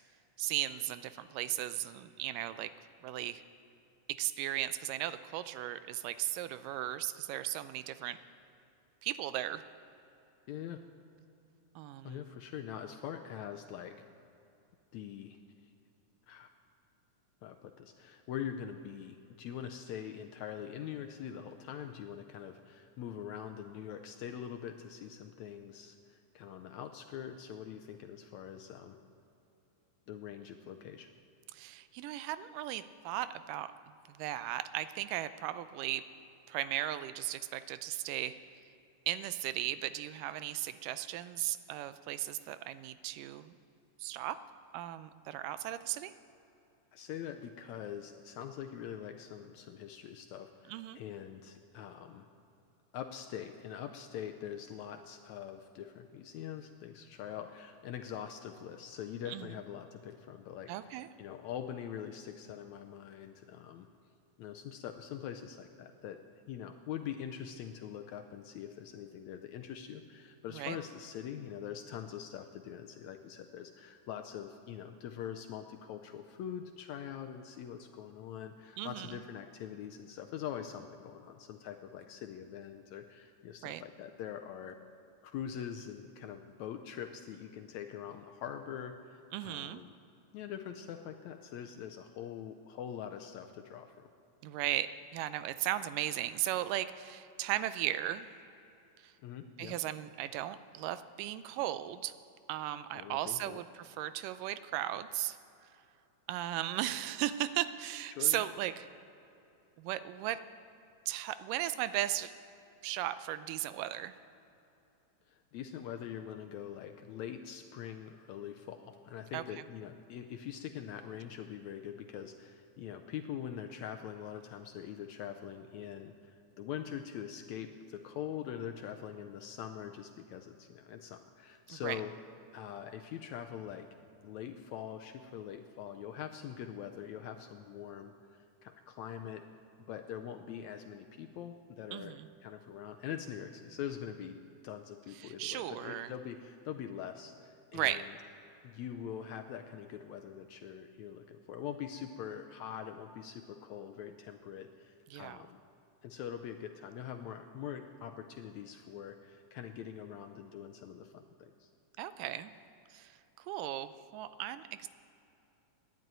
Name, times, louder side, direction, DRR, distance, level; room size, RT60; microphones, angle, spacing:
voice 1, 0.4-2.7 3.0-3.4 4.1-8.2 9.0-9.6 11.8-12.2 31.5-33.7 34.1-36.1 36.5-38.4 39.1-43.6 44.0-44.4 44.7-46.1 50.7-51.0 59.3-59.5 60.7-61.1 70.5-70.8 78.8-79.2 83.6-83.8 89.3-89.8 94.4-98.3 99.0-99.1 99.6-102.1 102.5-105.4 106.3-108.9 109.8-110.4 111.1-112.3 112.8-114.1 119.3-119.4 131.7-132.0 141.9-142.3 145.2-146.1 147.7-148.0 155.1-155.4 162.0-162.5 162.9-164.9, right 13 dB, 85° right, 13 dB, 2.2 m, -36 dB
voice 2, 10.5-10.8 12.0-14.0 14.9-15.7 16.3-16.5 17.4-29.0 30.1-31.1 46.9-52.3 52.9-63.9 64.4-66.2 66.5-84.8 85.2-89.9 90.3-94.1 99.2-99.8 102.9-103.6 108.1-108.4 115.3-132.1 132.5-133.9 134.2-139.4 139.9-144.4 144.6-148.1 148.6-155.6 156.0-161.7, left 9 dB, 80° left, 6 dB, 1.7 m, -43 dB
13.5 x 11.0 x 9.0 m, 2.9 s
omnidirectional pair, 3.8 m